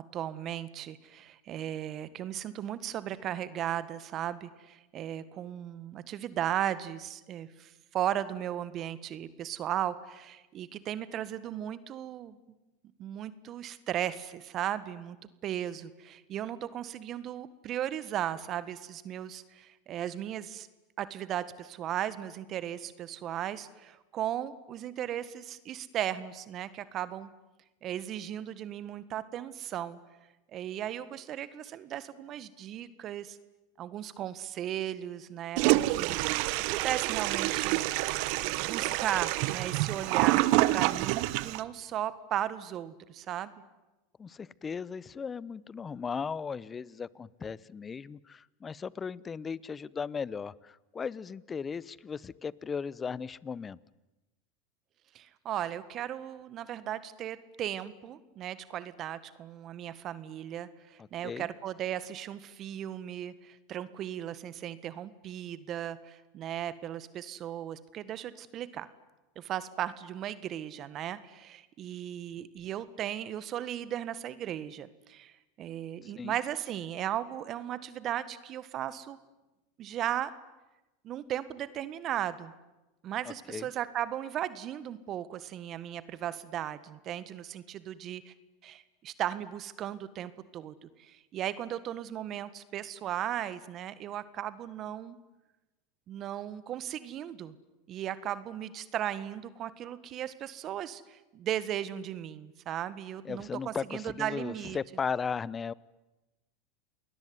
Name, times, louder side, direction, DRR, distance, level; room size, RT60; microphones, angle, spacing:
voice 1, 0.1-12.4 13.0-15.2 15.4-20.7 21.0-27.3 27.8-30.0 30.5-33.4 33.8-35.6 35.9-36.4 36.7-37.8 38.5-40.4 40.7-43.5 55.1-68.9 69.3-75.3 75.6-79.2 79.8-80.3 81.0-82.5 83.0-88.3 88.6-95.2 96.1-97.5 97.9-104.8, right 11 dB, 40° right, 15 dB, 1.6 m, -36 dB
Toilet flush, 35.6-41.6, right 19 dB, 60° right, 1.1 m, -27 dB
voice 2, 44.2-53.8 61.2-61.5 76.0-76.3 83.2-83.7 103.2-105.7, left 6 dB, 25° left, 22 dB, 0.9 m, -37 dB
29.5 x 21.0 x 9.7 m, 1.1 s
hypercardioid pair, 95°, 0 cm